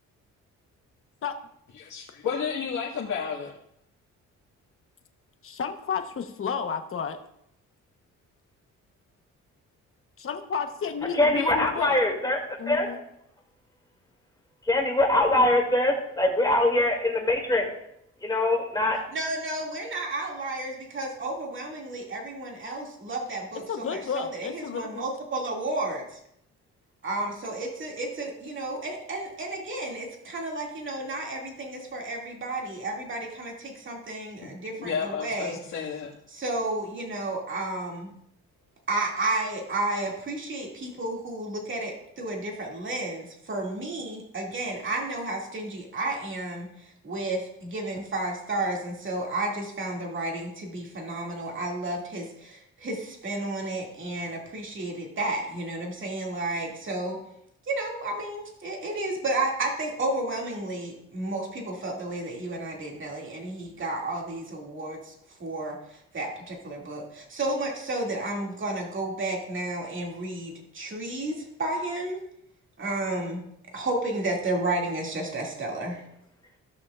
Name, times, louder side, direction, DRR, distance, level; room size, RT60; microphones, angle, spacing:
voice 1, 1.7-3.5 34.4-34.5 34.8-36.1, left 6 dB, 75° left, -5 dB, 1.9 m, -31 dB
voice 2, 5.4-7.2 10.2-12.0 12.6-13.0 23.7-25.0, left 6 dB, 45° left, 7 dB, 1.1 m, -32 dB
voice 3, 11.1-12.9 14.7-17.6 18.2-19.0, left 1 dB, 15° left, 0 dB, 2.3 m, -23 dB
voice 4, 19.1-26.2 27.0-35.6 36.3-38.1 38.9-57.2 57.7-65.1 65.4-72.2 72.8-73.4 73.7-76.0, right 2 dB, 40° right, 0 dB, 2.4 m, -32 dB
16.0 x 6.4 x 2.5 m, 0.75 s
cardioid pair, 90°, 30 cm